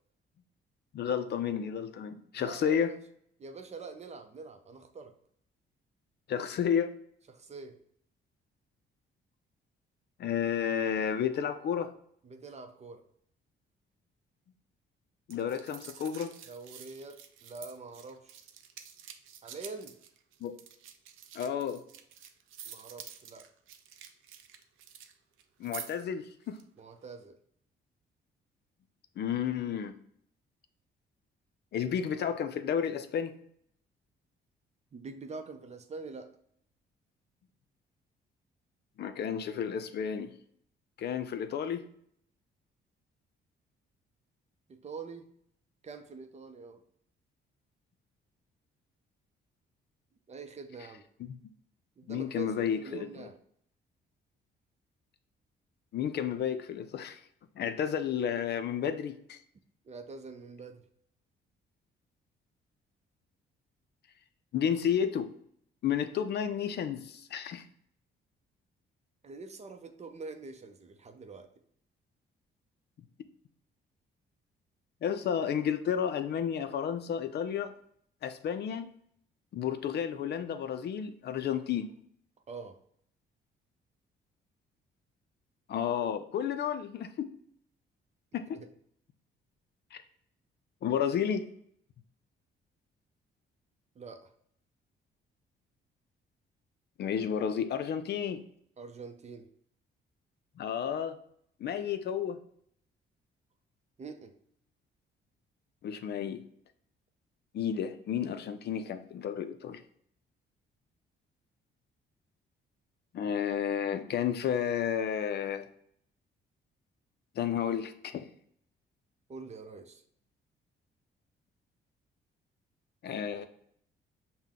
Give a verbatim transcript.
غلطة مني غلطة مني. شخصية. يا باشا لا، نلعب نلعب، انا اخترت. شخصية. شخصية. آه بتلعب كورة. بتلعب كورة. دوريات خمسة كبرى. دوريات، لا ما اعرفش حاليا. اه. ما اعرفش لا. معتزل. معتزل. امم البيك بتاعه كان في الدوري الاسباني. البيك بتاعه كان في الاسباني، لا. ما كانش في الاسباني، كان في الايطالي. ايطالي. كان في الايطالي اه. اي خدمة يا عم. انت مين كان بتهزر مبيك في مليون الايطالي؟ لاعب. مين كان مبيك في الايطالي؟ اعتزل آه، من بدري. اعتزل من بدري. جنسيته من التوب ناين نيشنز. انا نفسي اعرف التوب ناين نيشنز دي لحد دلوقتي. يسا انجلترا، المانيا، فرنسا، ايطاليا، اسبانيا، برتغال، هولندا، برازيل، ارجنتين. اه. اه كل دول. برازيلي. لا. مش برازيلي، ارجنتيني. ارجنتيني. اه ميت هو. م-م. مش ميت. ايه ده، مين ارجنتيني كان في الدوري الايطالي؟ آه كان في، استنى هقول لك. قول لي يا ريس. آه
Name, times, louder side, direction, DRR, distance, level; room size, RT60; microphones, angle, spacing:
voice 1, 0.9-2.9 6.3-6.9 10.2-11.9 15.3-16.3 20.4-20.5 21.3-21.8 25.6-26.6 29.2-29.9 31.7-33.3 39.0-40.3 41.0-41.8 51.2-51.4 52.1-53.3 55.9-57.2 57.6-59.4 64.5-65.3 65.8-67.6 75.0-77.7 78.2-78.9 79.5-81.9 85.7-87.3 88.3-88.6 89.9-90.0 90.8-91.4 97.0-98.4 100.6-101.2 101.6-102.4 105.8-106.4 107.5-109.8 113.1-115.6 117.4-118.2 123.0-123.5, left 8 dB, 55° left, 10 dB, 0.4 m, -31 dB
voice 2, 2.3-2.8 3.4-5.1 7.3-7.8 12.2-13.0 16.5-18.4 19.4-19.9 22.7-23.5 26.8-27.4 34.9-36.3 44.7-45.3 45.8-46.8 50.3-51.0 52.0-53.4 59.8-60.8 69.2-71.5 82.5-82.8 88.5-88.7 94.0-94.3 98.8-99.5 104.0-104.3 119.3-120.0, right 4 dB, 35° right, 7 dB, 0.5 m, -45 dB
sound 1, 15.3-25.1 25.4-26.1 26.5-26.6, right 9 dB, 90° right, 0.5 m, -49 dB
5.6 x 2.1 x 3.5 m, 0.67 s
cardioid pair, 90°, 20 cm